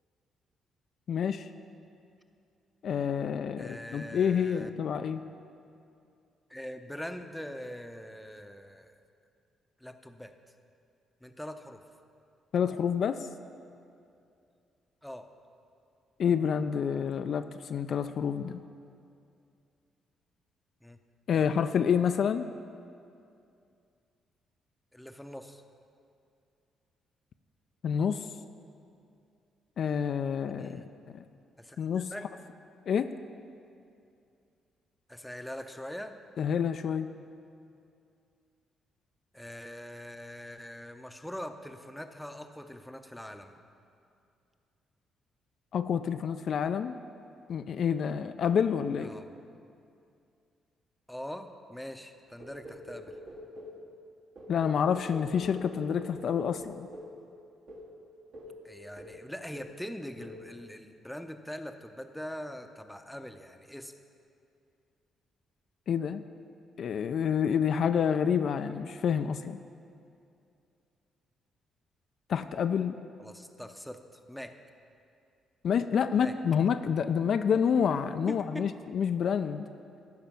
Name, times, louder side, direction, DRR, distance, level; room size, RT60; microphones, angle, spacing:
voice 1, 1.1-1.5 2.8-5.3 12.5-13.3 16.2-18.6 21.3-22.5 27.8-28.3 29.8-30.8 31.1-31.2 31.8-32.1 32.9-33.1 36.4-37.1 45.7-47.0 47.5-49.1 54.5-56.9 65.9-66.2 66.8-69.6 72.3-73.0 75.6-79.7, left 7 dB, 60° left, 9 dB, 0.3 m, -28 dB
voice 2, 3.6-4.7 6.5-9.0 9.8-10.4 11.2-11.8 15.0-15.3 20.8-21.0 21.3-21.5 24.9-25.6 30.6-30.9 31.6-32.3 35.1-36.2 39.3-43.6 49.0-49.3 51.1-53.1 58.6-63.9 73.2-74.6 76.2-76.3 78.3-78.7, equal, 5° left, 7 dB, 0.6 m, -42 dB
sound 1, 52.4-53.8 54.4-57.2 57.7-57.9 58.3-58.6 59.0-59.3 59.6-59.9 60.2-60.5, left 1 dB, 75° right, 1.9 m, -46 dB
14.5 x 5.1 x 5.8 m, 2.5 s
cardioid pair, 90°, 0 cm